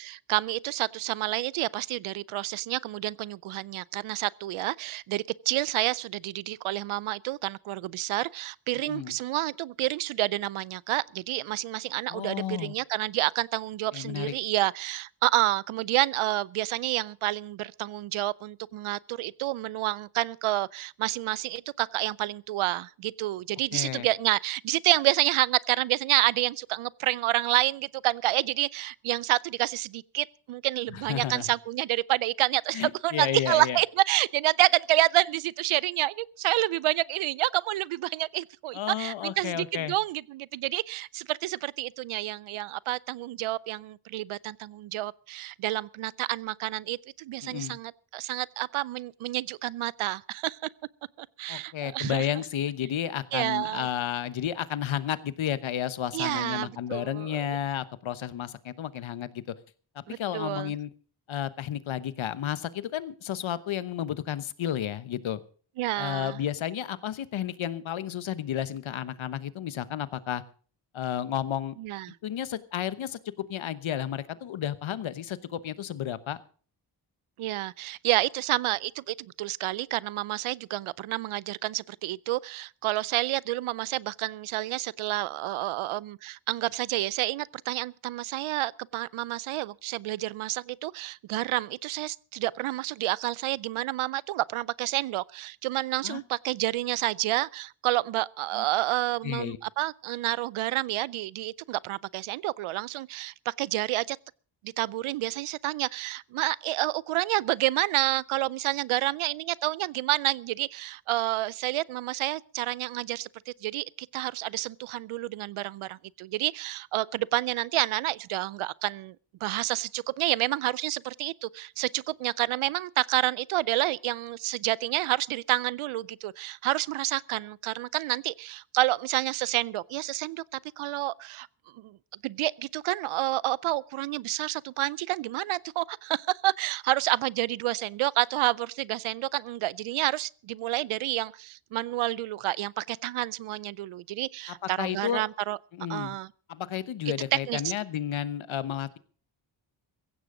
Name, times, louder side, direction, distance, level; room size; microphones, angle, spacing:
voice 1, 0.0-50.7 51.2-52.3 53.3-53.9 56.1-57.6 60.1-60.7 65.8-66.4 71.8-72.1 77.4-104.2 104.6-119.2 119.4-131.5 131.7-132.0 132.2-145.6 145.9-146.3 147.3-147.7, right 16 dB, 85° right, 0.6 m, -29 dB
voice 2, 12.1-12.7 13.9-14.3 23.7-24.1 30.9-31.4 32.7-33.8 38.7-39.9 47.4-47.8 51.5-59.5 59.9-60.9 61.3-65.4 66.0-70.4 70.9-71.8 72.2-73.2 73.5-76.4 96.0-96.2 98.5-98.6 99.2-99.6 144.6-145.2 145.7-146.2 146.5-149.0, left 10 dB, 75° left, 1.1 m, -32 dB
16.0 x 15.0 x 3.8 m
cardioid pair, 60°, 48 cm